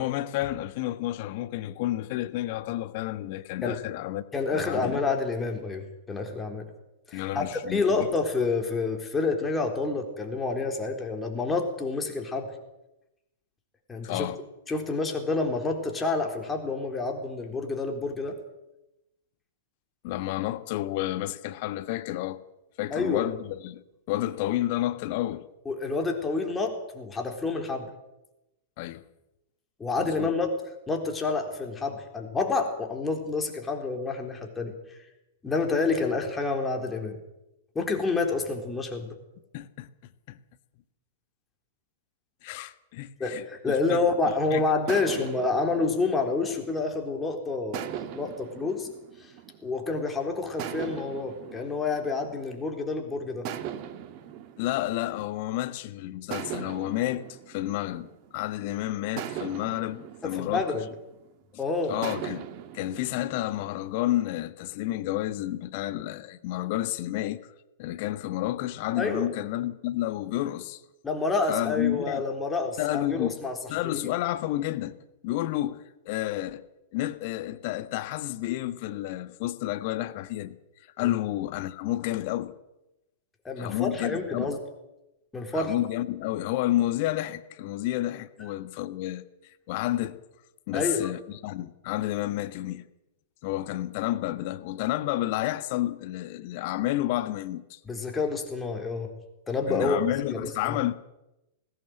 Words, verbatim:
هو مات فعلا ألفين واتناشر، ممكن يكون فرقة ناجي عطا الله فعلا كان كان آخر أعمال كان اخر اعمال عادل. عادل امام، ايوه كان اخر اعمال. أنا حتى مش في مش لقطه في في في فرقه ناجي عطا الله اتكلموا عليها ساعتها لما نط ومسك الحبل. يعني انت شفت اه شفت المشهد ده لما نط اتشعلق في الحبل وهم بيعدوا من البرج ده للبرج ده. لما نط ومسك الحل، فاكر اه فاكر الواد ايوه، الواد الطويل ده نط الأول. الواد الطويل نط وحدف لهم الحبل، أيوه وعادل امام مظبوط. نط نط اتشعلق في الحبل، قال هوبا وقام نط ماسك الحبل وراح الناحيه التانيه. ده متهيألي كان اخر حاجه عملها عادل امام. ممكن يكون مات اصلا في المشهد ده. لا- لان هو ما هو ما عداش، هم عملوا زوم على وشه كده، اخدوا لقطه لقطه كلوز، وكانوا بيحركوا خلفيا من وراه كأنه هو يعني بيعدي من البرج ده للبرج ده. لا لا، هو ما ماتش في المسلسل، هو مات في المغرب. عادل إمام مات في المغرب في في مراكش. المغرب. اه اه كان كان في ساعتها مهرجان آه، تسليم الجوائز بتاع المهرجان السينمائي اللي كان في مراكش. عادل إمام ايوه، كان لابس بدلة وبيرقص. لما رقص، ايوه فالمذيع لما رقص قعد سأله يرقص مع سأله سؤال الصحفيين. عفوي جدا، بيقول له آه نت- آه انت انت حاسس بإيه في ال- في وسط الأجواء اللي احنا فيها دي؟ قال مم. له انا هموت جامد قوي، من هموت الفرحه جامد يمكن قوي، قصدي، من هموت الفرحه. جامد قوي. هو المذيع ضحك، المذيع ضحك و- ف- و- وعدت. بس ايوه، فعلاً عادل إمام مات يوميها. هو كان تنبأ بده، وتنبأ باللي هيحصل ل- لأعماله بعد ما يموت. بالذكاء الاصطناعي، اه تنبأ إن هو بالذكاء أعماله الاصطناعي. هتتعمل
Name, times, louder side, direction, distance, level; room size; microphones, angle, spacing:
voice 1, 0.0-5.0 7.1-8.1 14.0-14.4 20.0-22.4 22.8-23.8 24.1-25.5 28.8-29.0 30.0-30.3 39.5-39.9 40.3-40.4 42.4-44.6 54.6-60.8 61.9-62.5 62.7-67.4 67.8-70.8 71.5-72.2 72.8-73.4 73.7-75.0 75.2-76.6 76.9-80.5 81.0-82.5 83.6-84.5 85.5-90.2 90.7-92.8 93.4-97.8 99.7-100.9, left 15 dB, 50° left, 1.4 m, -30 dB
voice 2, 4.3-6.7 7.1-12.5 13.9-14.3 14.7-18.4 22.9-23.3 25.7-27.9 29.8-30.5 30.9-35.0 35.4-37.2 37.8-39.2 43.2-48.9 49.2-49.3 49.6-53.5 60.2-60.9 61.6-62.0 69.0-69.3 71.0-73.5 73.9-74.1 81.0-81.1 83.4-84.6 85.3-85.7 90.7-91.1 97.9-99.1 99.5-100.0 100.3-100.8, left 3 dB, 15° left, 3.9 m, -28 dB
sound 1, 44.9-47.1 47.7-50.0 50.6-52.9 53.5-55.7 56.3-58.6 59.2-61.4 62.0-63.9, right 10 dB, 40° right, 1.8 m, -40 dB
21.0 x 17.0 x 7.9 m
figure-of-eight pair, 100°, 0 cm